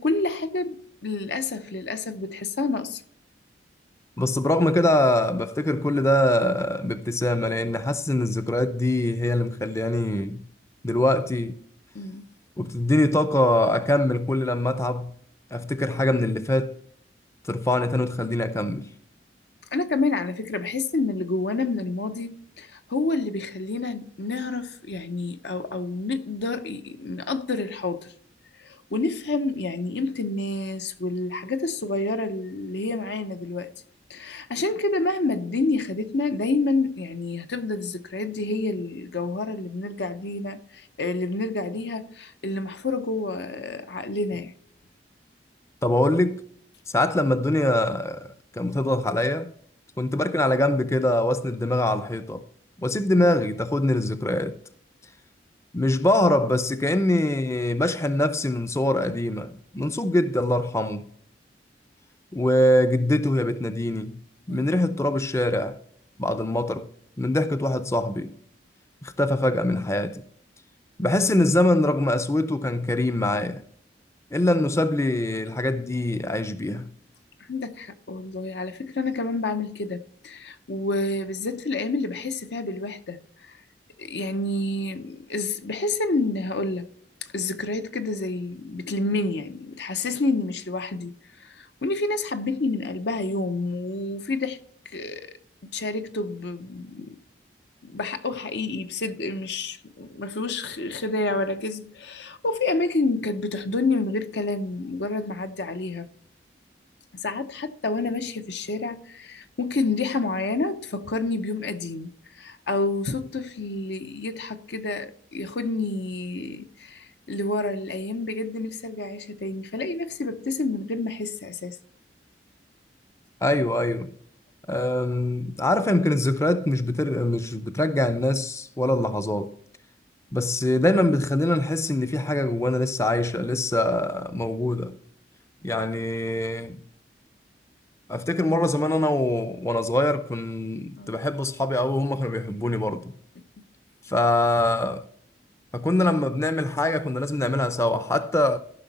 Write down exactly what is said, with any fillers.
كل حاجة للأسف للأسف بتحسها ناقصة. بس برغم كده بفتكر كل ده بابتسامة، لأن حاسس إن الذكريات دي هي اللي مخلياني دلوقتي، مم. وبتديني طاقة أكمل كل لما أتعب أفتكر حاجة من اللي فات ترفعني تاني وتخليني أكمل. أنا كمان على فكرة بحس إن اللي جوانا من الماضي هو اللي بيخلينا نعرف يعني أو أو نقدر نقدر الحاضر، ونفهم يعني قيمة الناس والحاجات الصغيرة اللي هي معانا دلوقتي. عشان كده مهما الدنيا خدتنا دايما يعني هتفضل الذكريات دي هي الجوهرة اللي بنرجع لينا اللي بنرجع ليها، اللي محفورة جوه عقلنا يعني. طب أقول لك، ساعات لما الدنيا كانت بتضغط عليا كنت بركن على جنب كده وأسند دماغي على الحيطة وأسيب دماغي تاخدني للذكريات. مش بهرب، بس كأني بشحن نفسي من صور قديمة، من صوت جدي الله يرحمه وجدتي وهي بتناديني، من ريحة تراب الشارع بعد المطر، من ضحكة واحد صاحبي اختفى فجأة من حياتي. بحس إن الزمن رغم قسوته كان كريم معايا، إلا إنه ساب لي الحاجات دي أعيش بيها. عندك حق والله، على فكرة أنا كمان بعمل كده، وبالذات في الأيام اللي بحس فيها بالوحدة. يعني الز- بحس إن هقولك الذكريات كده زي بتلمني، يعني بتحسسني إني مش لوحدي، وإن في ناس حبتني من قلبها يوم، وفي ضحك آه، شاركته ب- بحقه حقيقي بصدق، مش ما فيهوش خ- خداع ولا كذب. وفي أماكن كانت بتحضني من غير كلام، مجرد ما أعدي عليها. ساعات حتى وأنا ماشية في الشارع ممكن ريحة معينة تفكرني بيوم قديم، أو صوت طفل يضحك كده ياخدني لورا الأيام بجد نفسي أرجع أعيشها تاني، فلاقي نفسي ببتسم من غير ما أحس أساسا. أيوه أيوه. أم، عارف، يمكن الذكريات مش بتر... مش بترجع الناس ولا اللحظات، بس دايما بتخلينا نحس إن في حاجة جوانا لسه عايشة، لسه موجودة يعني. افتكر مره زمان انا و... وانا صغير كنت بحب اصحابي قوي وهم كانوا بيحبوني برضه. ف... فكنا لما بنعمل حاجه كنا لازم نعملها سوا، حتى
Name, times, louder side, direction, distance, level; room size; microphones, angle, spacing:
voice 1, 0.0-3.0 11.9-12.2 19.7-28.1 28.6-33.7 34.1-44.5 56.9-57.1 64.5-64.9 77.5-83.6 84.0-86.9 87.3-91.1 91.4-94.6 94.9-95.4 95.6-97.2 97.8-106.1 107.1-121.8 141.0-141.1, left 3 dB, 75° left, 0.8 m, -29 dB
voice 2, 4.2-10.4 10.8-11.6 12.6-15.1 15.5-16.7 17.5-18.9 45.8-46.4 46.9-48.3 48.5-49.5 50.0-52.4 52.8-54.6 55.7-61.0 62.3-64.2 64.5-65.8 66.2-66.9 67.2-68.4 69.0-70.2 71.0-73.6 74.3-76.9 123.4-124.1 124.7-129.5 130.3-135.0 135.6-136.8 138.1-143.0 144.0-145.0 145.7-148.6, left 1 dB, 15° left, 0.5 m, -23 dB
14.0 x 6.0 x 4.1 m
head